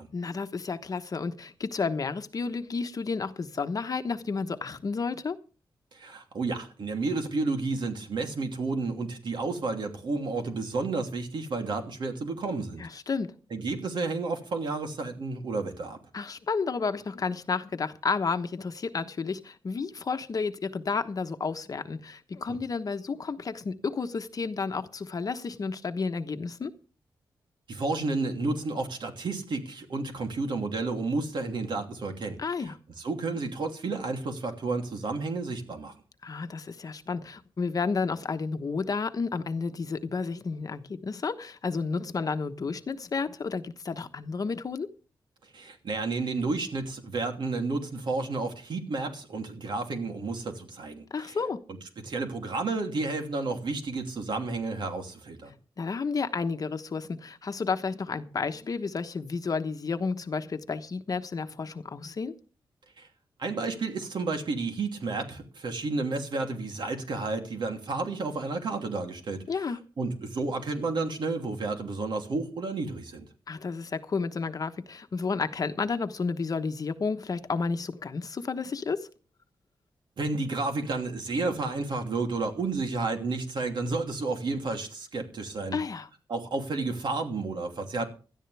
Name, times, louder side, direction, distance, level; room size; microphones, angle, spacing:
voice 1, 0.1-5.4 12.8-13.3 16.1-26.7 32.4-32.8 36.2-44.9 51.1-51.6 55.8-62.3 69.5-69.8 73.5-79.1 85.7-86.1, left 4 dB, 45° left, 1.1 m, -31 dB
voice 2, 5.9-12.8 13.5-16.0 22.5-22.6 27.7-32.4 33.0-35.9 45.5-51.4 52.0-55.5 63.0-63.1 63.4-69.4 70.0-73.2 80.2-85.8 86.3-88.1, right 3 dB, 65° right, 2.9 m, -31 dB
17.5 x 13.0 x 3.4 m
wide cardioid pair, 115°, 8 cm